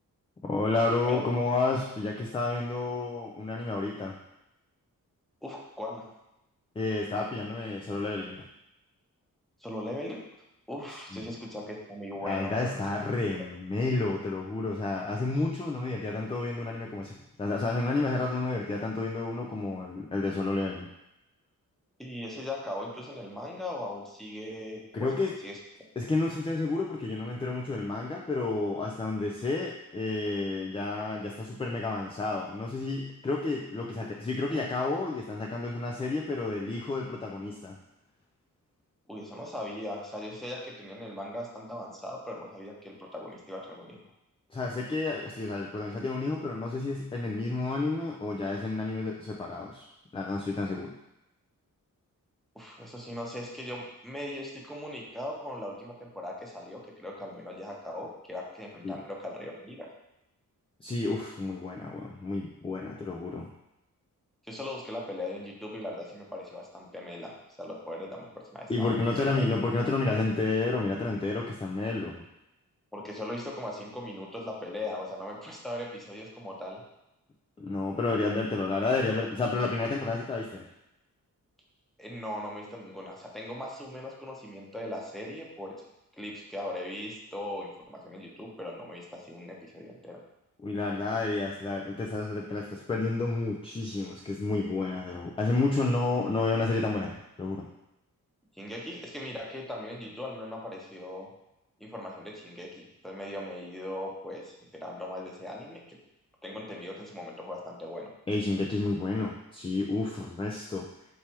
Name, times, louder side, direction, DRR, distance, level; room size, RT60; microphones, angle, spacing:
voice 1, 0.4-4.2 6.8-8.5 11.1-11.2 12.2-20.9 24.9-25.4 26.0-37.8 44.5-49.9 50.1-50.9 58.8-59.0 60.8-63.5 68.7-72.2 77.6-80.7 90.6-97.7 108.3-110.9, left 3 dB, 15° left, 0 dB, 0.4 m, -30 dB
voice 2, 5.4-6.1 9.6-10.2 10.7-13.0 22.0-25.6 39.1-44.0 52.5-59.9 64.4-69.4 72.9-76.8 82.0-85.8 86.2-90.2 98.6-101.3 101.8-106.0 106.4-108.1, left 1 dB, ahead, -2 dB, 0.9 m, -39 dB
4.5 x 3.2 x 2.9 m, 0.90 s
cardioid pair, 95°, 34 cm